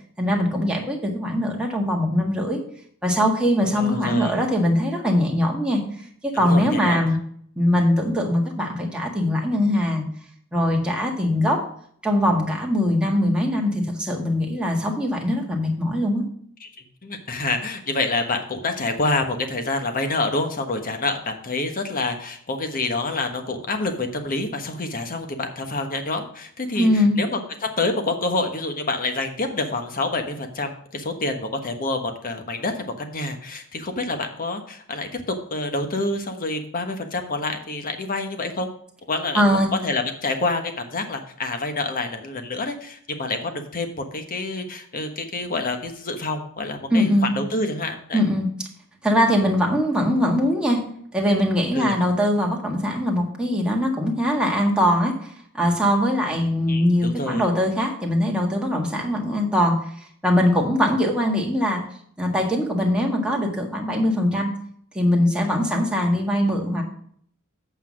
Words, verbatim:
Thành ra mình cũng giải quyết được cái khoản nợ đó trong vòng một năm rưỡi. Và sau khi mà xong cái khoản nợ đó Rồi. thì mình thấy rất là nhẹ nhõm nha. Chứ Nhẹ còn nhõm nếu thiệt á. mà mình tưởng tượng mà các bạn phải trả tiền lãi ngân hàng, rồi trả tiền gốc trong vòng cả mười năm, mười mấy năm thì thật sự mình nghĩ là sống như vậy nó rất là mệt mỏi luôn á. À, như vậy là bạn cũng đã trải qua một cái thời gian là vay nợ, đúng không? Xong rồi trả nợ cảm thấy rất là có cái gì đó là nó cũng áp lực về tâm lý và sau khi trả xong thì bạn thở phào nhẹ nhõm. Thế thì nếu Ừm. mà sắp tới mà có cơ hội, ví dụ như bạn lại dành tiếp được khoảng sáu bảy mươi phần trăm cái số tiền mà có thể mua một, ờ, mảnh đất hay một căn nhà, thì không biết là bạn có, à, lại tiếp tục, ờ, đầu tư xong rồi ba mươi phần trăm còn lại thì lại đi vay như vậy không? Hoặc là Ờ. có thể là vẫn trải qua cái cảm giác là, à, vay nợ lại lần lần nữa đấy, nhưng mà lại có được thêm một cái cái, ơ, cái cái, gọi là, cái dự phòng, gọi là, một Ừm, cái khoản đầu ừm. tư chẳng hạn, đấy. Ừm, ừm. Thật ra thì mình vẫn vẫn vẫn muốn nha, tại vì mình nghĩ là Ừ. đầu tư vào bất động sản là một cái gì đó nó cũng khá là an toàn á, ờ, so với lại Ừm, nhiều đúng cái khoản rồi. đầu tư khác thì mình thấy đầu tư bất động sản vẫn an toàn. Và mình cũng vẫn giữ quan điểm là, ờ, tài chính của mình nếu mà có được cỡ khoảng bảy mươi phần trăm thì mình sẽ vẫn sẵn sàng đi vay mượn hoặc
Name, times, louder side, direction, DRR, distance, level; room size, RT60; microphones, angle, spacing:
voice 1, 0.2-2.6 3.0-5.8 6.2-7.2 7.6-10.0 10.5-11.6 12.0-16.2 26.8-27.2 39.3-39.7 46.9-47.4 48.1-48.5 49.0-50.8 51.1-59.8 60.2-61.8 62.2-64.5 64.9-66.8, equal, 5° right, -1 dB, 1.6 m, -21 dB
voice 2, 3.7-4.4 6.3-7.2 16.6-16.7 17.0-38.7 39.1-39.4 39.8-48.2 51.7-52.0 56.7-57.4, left 2 dB, 40° left, 6 dB, 1.3 m, -27 dB
8.3 x 5.7 x 6.2 m, 0.62 s
head